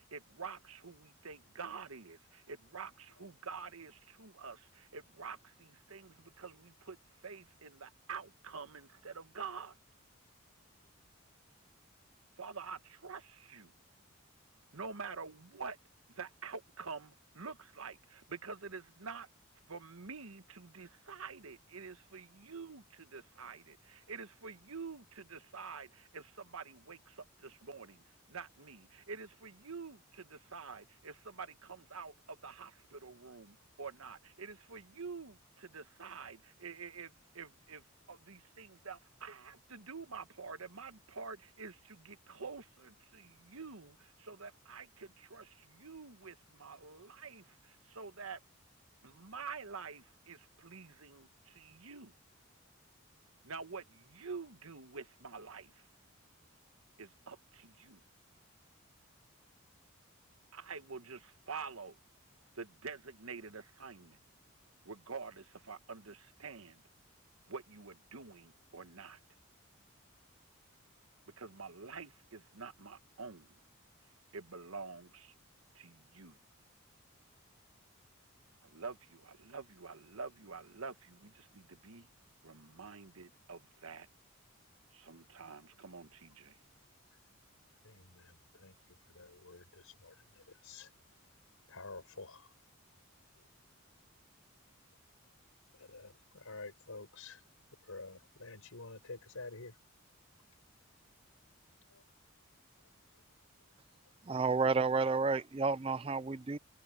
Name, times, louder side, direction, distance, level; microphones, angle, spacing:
voice 1, 0.0-7.0 7.2-9.8 12.4-13.7 14.7-15.8 16.1-19.3 19.7-37.8 38.1-48.4 49.0-52.1 53.4-55.9 57.0-58.0 60.5-62.0 62.5-64.2 64.8-66.8 67.5-69.2 71.4-73.5 74.3-75.3 75.7-76.4 78.6-82.1 82.4-84.1 84.9-86.6, right 5 dB, 85° right, 1.3 m, -47 dB
voice 2, 87.8-88.7 89.1-90.9 91.2-91.3 91.7-92.6 93.3-93.5 95.7-97.5 97.8-99.8 101.9-102.0 103.1-103.2, left 3 dB, 85° left, 5.0 m, -50 dB
voice 3, 104.2-106.6, right 4 dB, 25° right, 0.4 m, -31 dB
head